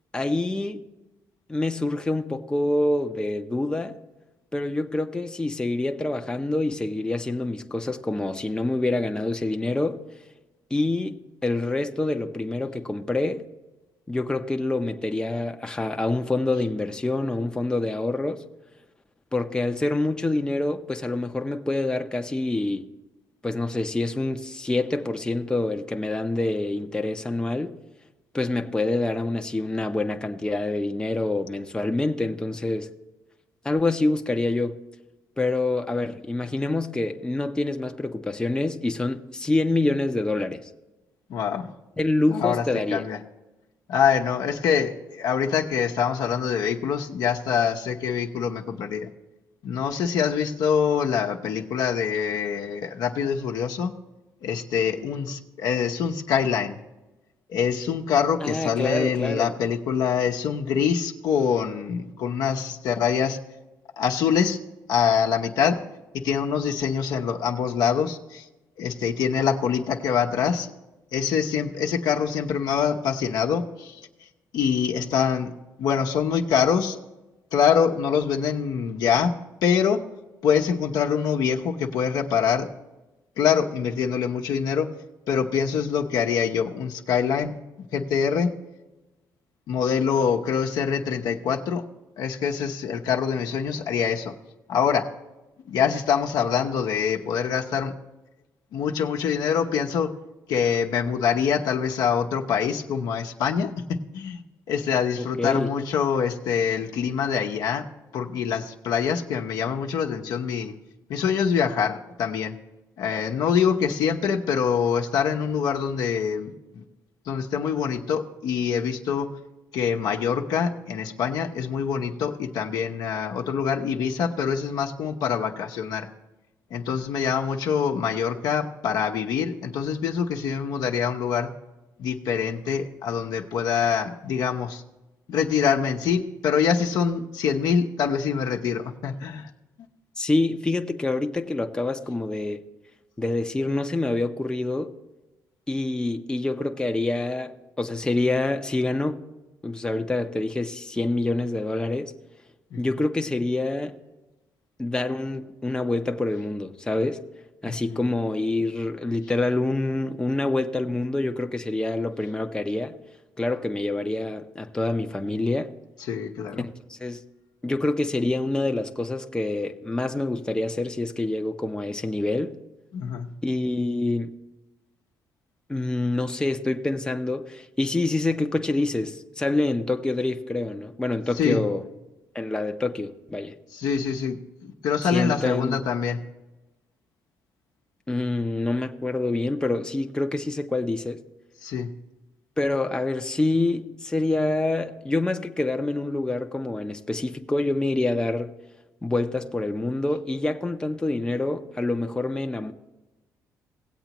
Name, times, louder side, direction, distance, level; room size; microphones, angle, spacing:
voice 1, 0.1-0.8 1.5-3.9 4.5-10.0 10.7-13.4 14.1-18.4 19.3-22.9 23.4-27.8 28.3-32.9 33.6-34.8 35.4-40.6 42.0-43.0 58.4-59.5 105.2-105.7 140.2-142.6 143.2-144.9 145.7-149.2 149.6-152.1 152.8-154.0 154.8-157.2 157.6-163.0 163.4-165.7 166.5-167.2 167.6-172.5 173.4-174.3 175.7-181.8 182.3-183.5 185.0-185.8 188.1-191.2 192.6-198.5 199.0-202.7, left 2 dB, 10° left, 0.7 m, -26 dB
voice 2, 41.3-41.7 42.3-42.6 42.9-43.2 43.9-49.1 49.6-53.9 54.4-56.8 57.5-63.4 64.0-64.6 64.9-65.8 66.1-68.4 68.8-70.7 71.1-74.0 74.5-75.5 75.8-77.0 77.5-79.3 79.6-80.0 80.4-82.7 83.4-84.9 85.3-87.6 87.9-88.5 89.7-91.8 92.2-94.3 94.7-95.1 95.7-97.9 98.7-100.1 100.5-104.4 104.7-107.9 108.1-110.7 111.1-112.6 113.0-116.8 117.3-119.4 119.7-126.1 126.7-131.5 132.0-134.8 135.3-139.5 152.7-152.8 157.6-158.0 166.1-166.7 172.9-173.3 181.4-181.7 183.7-186.2 191.6-191.9, left 7 dB, 75° left, 0.9 m, -25 dB
18.0 x 8.0 x 3.0 m
cardioid pair, 95°, 7 cm